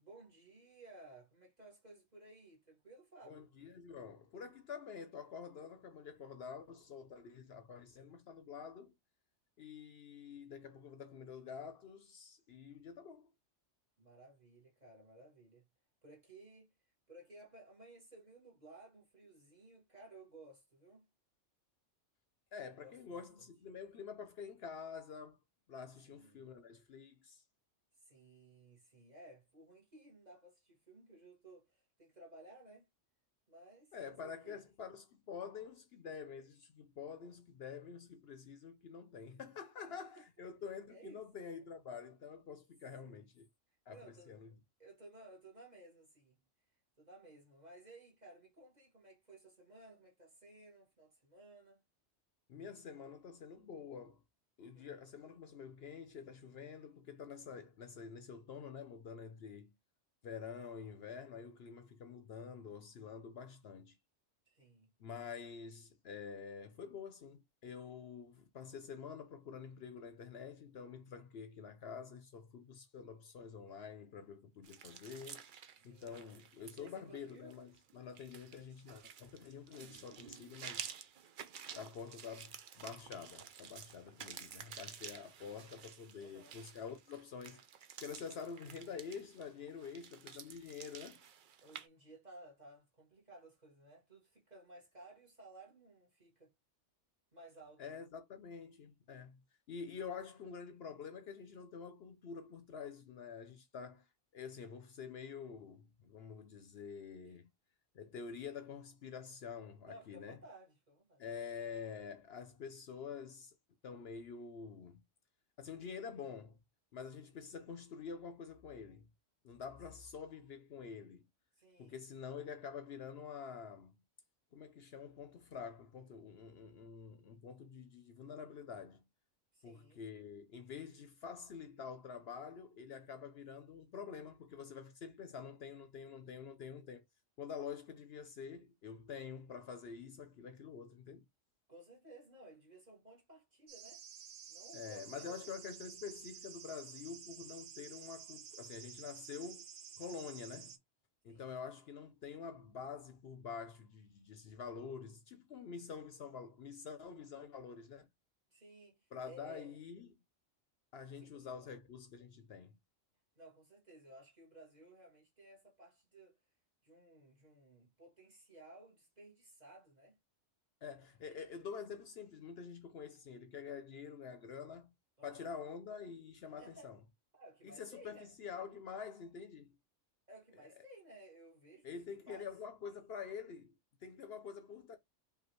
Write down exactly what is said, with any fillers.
Bom dia! Como é que estão as coisas por aí? Tranquilo, Bom Fábio? dia, João. Por aqui também, estou acordando, acabando de acordar, o sol está ali aparecendo, mas está nublado. E daqui a pouco eu vou dar comida aos gatos e o dia tá bom. Maravilha, cara, maravilha. Por aqui, por aqui apa- amanheceu meio nublado, um friozinho, cara, eu gosto, viu? É, para quem Gosto gosta desse bastante. clima, é um clima para ficar em casa, para assistir um filme Sim, na Netflix. sim, sim. É, o ruim é que não dá pra assistir filme, que hoje eu tô, tenho que trabalhar, né? Mas É, fazer o para, que, quê? para os que podem, os que devem. Existem os que podem, os que devem, os que precisam e os que não têm. Eu estou entre o É que não isso. tem aí trabalho, então eu posso ficar realmente Não, eu tô, apreciando. eu tô na, eu tô na mesma, assim. Tô na mesma. Mas e aí, cara, me conta aí como é que foi sua semana, como é que tá sendo, final de semana. Minha semana está sendo boa. O dia, a semana começou meio quente, está chovendo, porque está nessa, nessa, nesse outono, né? Mudando entre verão e inverno, aí o clima fica mudando, oscilando bastante. Sim. Mas é, foi boa, sim. Eu passei a semana procurando emprego na internet, então eu me tranquei aqui na casa e só fui buscando opções online para ver o que eu podia fazer. Então, Sim. eu E sou aí você barbeiro, né? conseguiu? Mas, mas não atendi muita gente, não. Sempre atendi um cliente só conhecido, mas a porta tá baixada, tá baixada comigo, né? Baixei a porta para poder buscar outras opções, porque é necessário renda extra, dinheiro extra, precisamos de dinheiro, né? Hoje em dia tá, tá complicado as coisas, né? Tudo fica mais caro e o salário não fica mais alto. É, exatamente, é. E, e eu acho que um grande problema é que a gente não tem uma cultura por trás, né? A gente tá, é assim, eu vou ser meio, vamos dizer, é teoria da conspiração Não, aqui, fica à né? vontade, fica à vontade. É, as pessoas estão meio. Assim, o dinheiro é bom, mas a gente precisa construir alguma coisa com ele. Não dá para só viver com ele, porque Sim, senão ele acaba virando uma. Como é que chama? Um ponto fraco, um ponto, um, um, um um ponto de, de de vulnerabilidade. sim, Porque em vez de facilitar o trabalho, ele acaba virando um problema, porque você vai sempre pensar, não tenho, não tenho, não tenho, não tenho, não tenho. Quando a lógica devia ser, eu tenho para fazer isso, aquilo, aquilo outro, entende? com certeza, não. Ele devia ser um ponto de partida, né? Não um É, mas eu acho que é uma problema. questão específica do Brasil por não ter uma cultura. Assim, a gente nasceu colônia, né? Então eu Sim, acho que não tem uma base por baixo de, de, de, de valores, tipo como missão, visão, valo- missão, visão e valores, né? sim, Para é, é, daí a gente fica usar os bom. recursos que a gente tem. Não, com certeza. Eu acho que o Brasil realmente tem essa parte de, de um, de um potencial desperdiçado, né? É, é, é, eu dou um exemplo simples. Muita gente que eu conheço, assim, ele quer ganhar dinheiro, ganhar grana, para Aham. tirar onda e chamar atenção. Ah, é o que Isso é mais tem, né? superficial demais, entende? É o que mais tem, né? Eu vejo Ele isso tem que querer demais. alguma coisa para ele, tem que ter alguma coisa por trás.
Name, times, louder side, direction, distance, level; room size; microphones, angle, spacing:
voice 1, 0.0-3.5 14.0-15.7 16.0-16.7 17.1-21.1 22.8-23.5 26.1-26.4 28.0-32.9 33.5-34.6 39.9-40.0 40.9-41.3 43.0-43.2 43.9-44.4 44.8-46.3 47.0-51.8 54.6-55.0 64.5-64.9 75.8-76.3 76.8-77.6 86.2-86.5 91.6-96.5 97.3-97.8 107.3-107.4 109.8-111.2 121.6-122.0 129.5-130.0 141.7-144.0 144.5-145.4 151.3-151.6 158.5-159.7 161.2-161.7 163.4-166.4 166.8-170.2 171.3-171.4 175.2-175.5 176.6-176.9 177.4-178.3 180.3-182.5, right 1 dB, 35° right, 1.8 m, -57 dB
voice 2, 3.3-8.9 9.6-13.3 22.5-25.4 25.7-27.4 33.9-43.5 43.9-44.5 52.5-54.2 54.6-59.7 60.2-64.0 65.0-75.5 75.8-80.9 81.7-87.6 88.0-91.2 97.8-99.4 99.7-104.1 104.3-107.5 107.9-110.4 111.2-113.6 113.8-115.0 115.6-116.6 116.9-119.1 119.4-121.3 121.8-124.0 124.5-129.0 129.6-137.0 137.4-141.2 144.7-149.7 150.0-150.8 151.2-158.1 159.1-160.1 160.9-162.8 170.8-174.9 175.2-177.0 177.6-179.8 181.8-183.7 184.0-185.0, left 6 dB, 60° left, 0.8 m, -47 dB
sound 1, 74.6-91.9, right 8 dB, 55° right, 0.6 m, -52 dB
sound 2, 143.7-150.8, right 8 dB, 75° right, 1.0 m, -52 dB
5.2 x 2.7 x 3.0 m
omnidirectional pair, 1.2 m